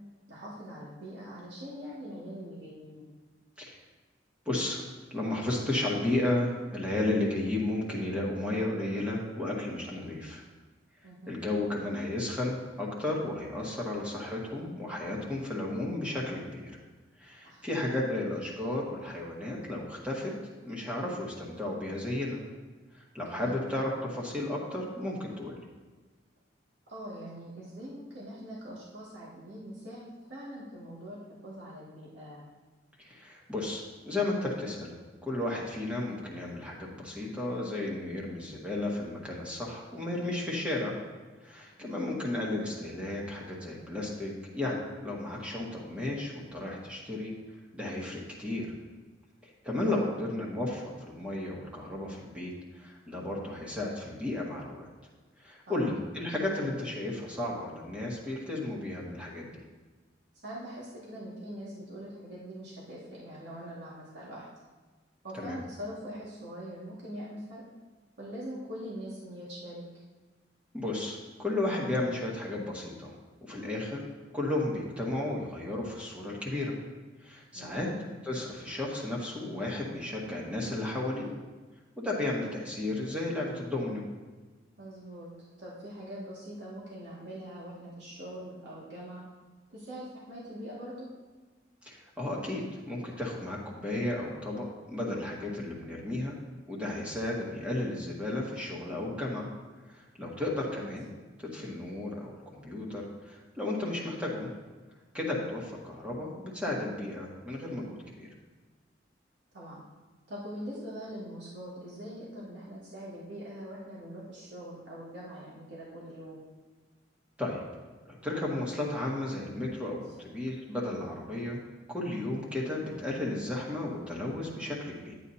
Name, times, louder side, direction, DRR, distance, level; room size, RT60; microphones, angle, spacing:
voice 1, 0.3-3.0 11.0-11.4 17.4-17.6 23.3-23.6 26.9-31.2 31.4-32.4 41.8-42.3 49.9-50.1 55.7-56.0 60.4-64.4 65.2-67.6 68.2-69.8 77.5-78.1 84.8-85.3 85.6-89.2 89.7-91.1 100.7-100.8 109.5-109.8 110.3-116.4, equal, 70° right, -7 dB, 2.2 m, -43 dB
voice 2, 4.4-4.8 5.1-10.4 11.3-16.7 17.2-20.3 20.6-22.4 22.9-25.6 33.0-34.9 35.2-40.9 41.4-47.3 47.7-48.7 49.6-54.9 55.4-59.6 65.3-65.6 70.7-73.1 73.4-74.0 74.3-76.8 77.2-77.9 78.2-81.3 82.0-84.0 91.8-96.4 96.7-99.5 99.8-101.1 101.4-104.5 105.1-108.3 117.4-117.6 118.0-121.6 121.9-125.1, left 2 dB, 5° right, -4 dB, 1.7 m, -33 dB
11.0 x 9.3 x 2.8 m, 1.3 s
head